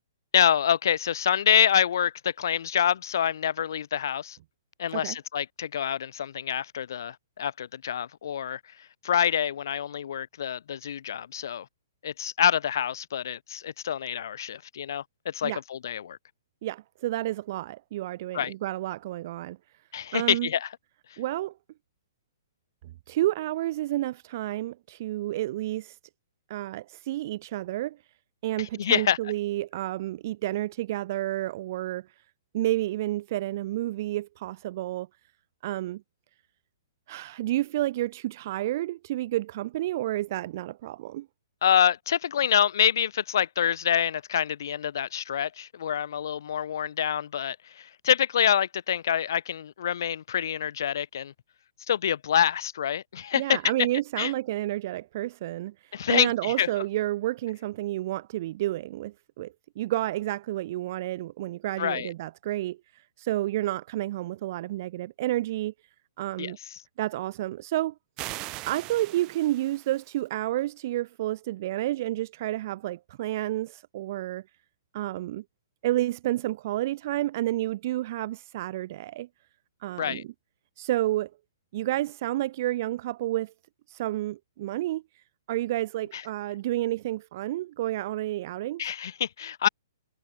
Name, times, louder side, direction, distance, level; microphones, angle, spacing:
voice 1, 0.3-4.4 4.8-8.6 9.0-11.7 12.0-16.2 18.3-18.5 19.9-20.7 28.6-29.2 41.6-51.3 51.9-53.6 54.2-54.3 55.9-56.7 61.8-62.1 66.4-66.5 80.0-80.2 86.1-86.2 88.8-89.7, left 9 dB, 65° left, 0.9 m, -26 dB
voice 2, 16.6-19.6 20.1-20.5 21.2-21.5 23.1-26.0 26.5-28.0 28.4-32.1 32.5-35.1 35.6-36.0 37.1-41.3 53.3-65.7 66.2-66.6 67.0-67.9 68.7-74.4 74.9-75.4 75.8-79.3 79.8-80.3 80.8-81.3 81.7-83.5 83.9-88.8, right 15 dB, 50° right, 0.5 m, -30 dB
sound 1, 68.2-70.2, right 23 dB, 30° right, 3.0 m, -40 dB
hypercardioid pair, 130°, 2 cm